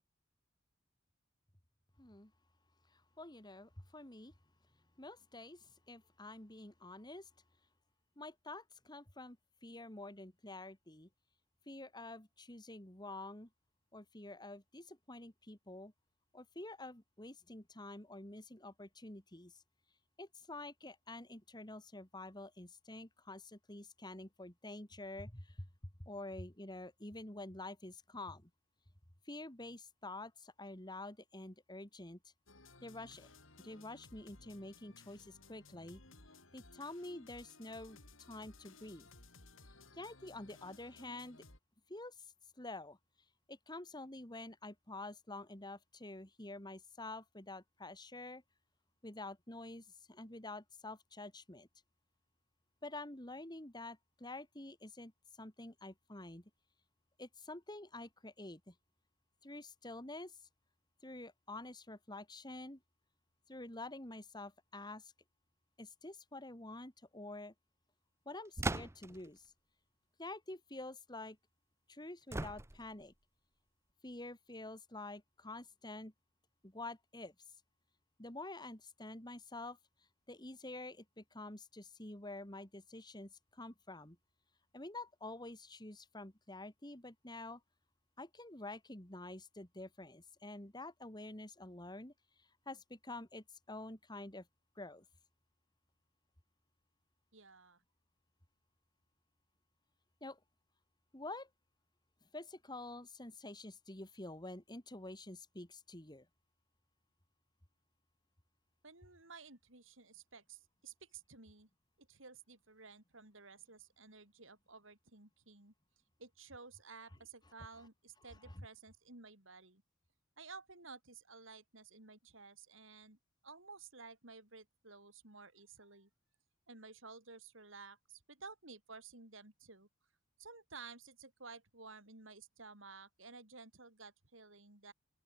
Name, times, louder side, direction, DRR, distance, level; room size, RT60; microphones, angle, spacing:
voice 1, 2.0-2.3 2.9-4.3 5.0-7.3 8.2-11.1 11.7-13.5 13.9-15.9 16.3-19.6 20.2-25.7 26.0-28.5 29.2-32.2 32.8-33.3 33.6-36.0 36.5-38.0 38.3-39.1 39.9-41.4 41.9-42.1 42.6-43.0 43.5-48.4 49.0-51.7 52.8-55.1 55.4-56.5 57.2-58.7 59.4-60.4 61.0-62.8 63.5-65.1 65.8-67.5 68.3-69.4 70.2-71.4 71.9-73.1 74.0-76.1 76.6-77.3 78.2-79.8 80.3-84.2 84.7-87.6 88.2-92.1 92.4-94.5 94.8-95.0 100.2-100.4 101.1-101.5 102.3-106.3 118.5-118.7, left 2 dB, 20° left, 2.9 m, -48 dB
sound 1, 32.5-41.6, left 3 dB, 80° left, 5.3 m, -59 dB
sound 2, 68.6-69.3 72.3-73.0, right 2 dB, 15° right, 0.8 m, -39 dB
voice 2, 97.3-97.8 108.8-111.7 112.0-115.7 116.2-119.8 120.4-123.2 123.4-126.1 126.7-129.9 130.4-134.9, right 4 dB, 75° right, 5.3 m, -54 dB
open air
head